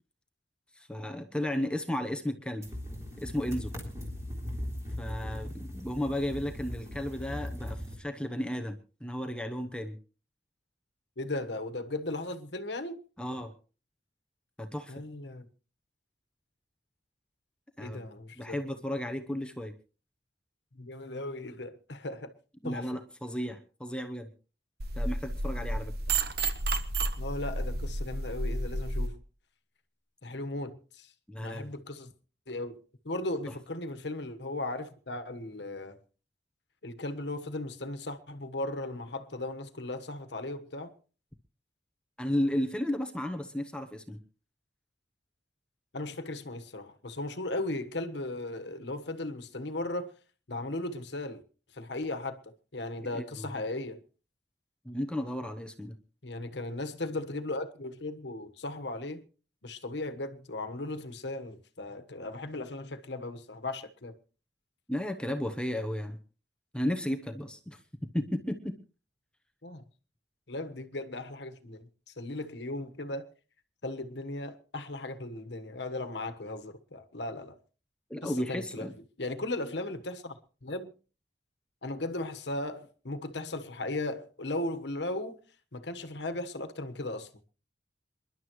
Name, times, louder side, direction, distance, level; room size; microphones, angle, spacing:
voice 1, 0.7-2.7 3.2-3.7 5.0-10.0 13.2-13.6 14.6-15.0 17.8-18.0 18.4-19.7 22.6-24.3 24.9-25.9 31.3-31.7 42.2-44.2 53.1-53.5 54.8-56.0 64.9-66.2 66.7-67.8 68.1-68.8 78.1-78.9, left 1 dB, 5° left, 0.9 m, -34 dB
sound 1, 2.6-8.0, equal, 15° right, 3.7 m, -39 dB
voice 2, 11.2-13.0 14.9-15.5 17.8-18.5 20.7-22.3 22.6-22.9 27.2-29.2 30.2-31.1 31.4-32.1 32.5-32.8 33.0-36.0 36.8-40.9 45.9-50.1 50.5-51.4 51.7-54.0 56.2-59.2 59.6-64.2 69.6-69.8 70.5-71.9 72.2-73.3 73.8-77.6 78.2-78.9 79.2-80.3 80.6-80.9 81.8-85.4 85.7-87.3, left 2 dB, 75° left, 1.4 m, -37 dB
sound 2, 24.8-29.1, right 2 dB, 60° right, 1.2 m, -31 dB
27.5 x 11.5 x 3.1 m
head